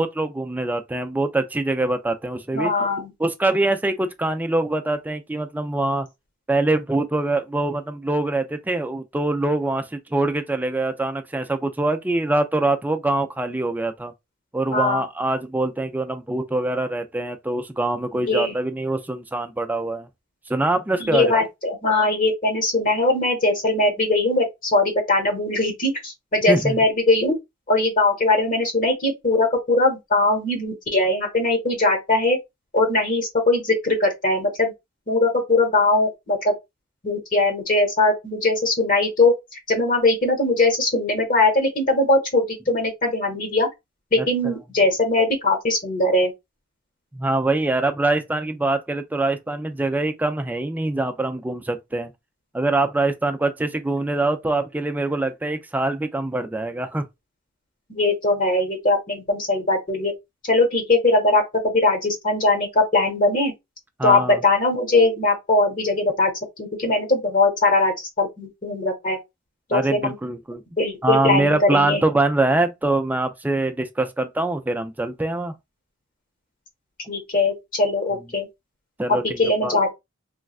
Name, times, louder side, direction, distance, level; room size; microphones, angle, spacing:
voice 1, 0.0-2.7 3.2-6.1 6.5-14.1 14.5-20.1 20.5-21.3 26.5-26.8 44.2-44.3 47.1-52.1 52.5-57.0 64.0-64.4 69.7-70.6 71.0-75.5 79.0-79.8, right 2 dB, 10° right, 0.3 m, -24 dB
voice 2, 2.5-3.1 14.7-15.1 18.1-18.5 21.0-27.4 27.7-32.4 32.7-34.7 35.1-36.5 37.0-39.3 39.7-43.7 44.1-46.3 57.9-60.1 60.5-63.5 64.0-66.3 66.6-69.2 69.7-70.1 70.8-72.0 77.1-78.5 79.1-79.9, left 2 dB, 40° left, 1.1 m, -20 dB
3.1 x 2.4 x 2.4 m
head